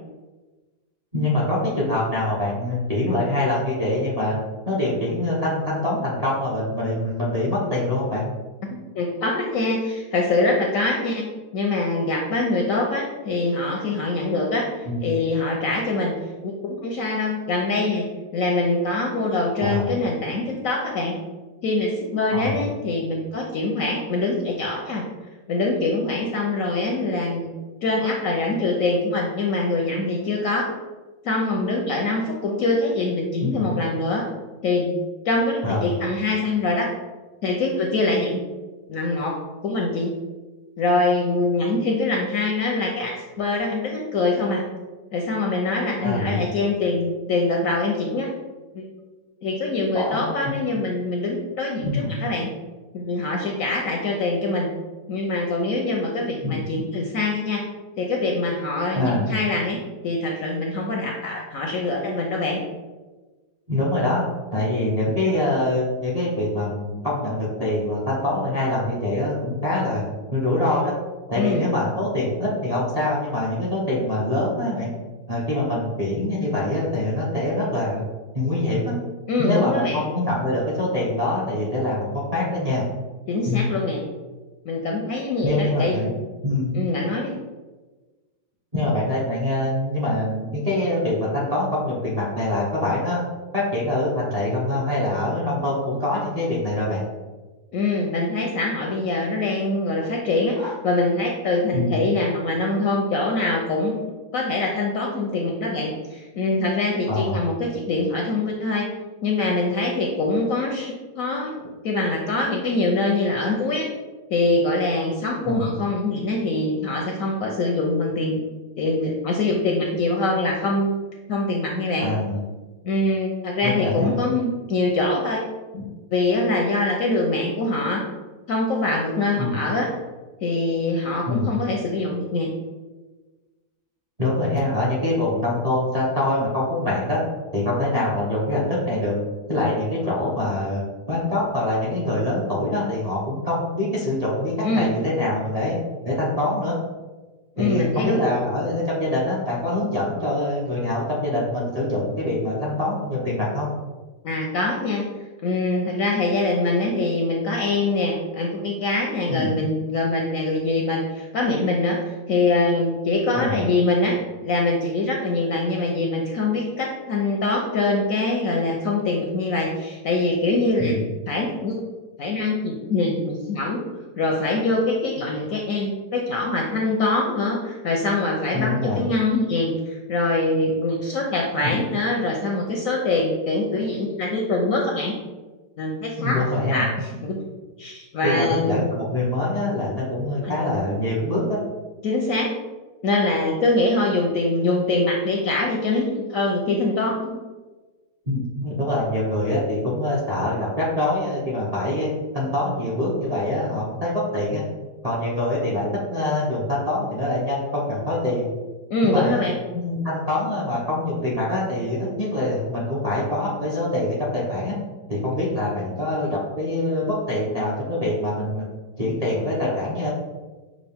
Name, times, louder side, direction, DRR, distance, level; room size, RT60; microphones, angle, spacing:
voice 1, 1.1-4.4 4.6-8.2 14.9-15.1 19.6-20.0 22.3-22.7 33.4-33.7 35.6-36.0 46.0-46.4 49.9-50.2 51.8-52.1 56.4-56.6 58.9-59.3 63.7-64.3 64.5-70.0 70.3-70.9 71.3-74.9 75.3-78.0 78.3-79.0 79.4-82.8 83.5-83.7 85.4-86.1 86.4-86.8 88.7-93.2 93.5-97.0 100.6-100.7 101.7-102.0 107.1-107.5 115.4-115.7 122.0-122.4 123.6-124.2 125.8-125.9 129.4-129.6 131.3-131.5 134.2-137.2 137.5-139.2 139.5-140.8 141.1-145.8 146.0-146.7 147.6-153.7 159.3-159.6 163.3-163.7 170.8-171.1 178.5-179.0 181.6-181.7 186.2-186.9 188.2-191.6 198.3-202.1 202.3-204.6 205.0-208.5 209.0-209.4 209.7-214.8 215.1-218.6 219.0-220.1, left 1 dB, 30° right, -6 dB, 0.7 m, -24 dB
voice 2, 8.9-11.3 11.5-14.7 15.0-16.1 16.4-16.5 16.8-18.1 18.3-21.1 21.6-25.0 25.5-27.5 27.8-30.7 31.2-34.3 34.6-34.9 35.3-36.9 37.4-38.4 38.9-39.3 39.6-40.1 40.8-44.6 45.1-48.3 48.7-48.8 49.4-52.5 52.9-54.7 55.1-57.6 58.0-62.6 71.3-71.7 79.3-80.0 83.3-84.0 84.7-86.2 86.7-87.3 97.7-103.9 104.3-108.8 109.2-111.6 111.8-113.9 114.3-118.4 118.8-120.9 121.3-122.1 122.8-125.4 126.1-128.0 128.5-129.9 130.4-132.5 144.6-144.9 147.6-148.3 154.2-155.0 155.4-170.9 171.3-171.8 172.2-173.8 174.2-185.1 185.8-186.9 187.2-187.4 187.8-188.9 190.4-190.5 192.0-192.5 193.0-197.4 208.9-209.5, left 2 dB, 70° left, 0 dB, 0.8 m, -24 dB
6.2 x 2.5 x 3.4 m, 1.3 s
omnidirectional pair, 1.8 m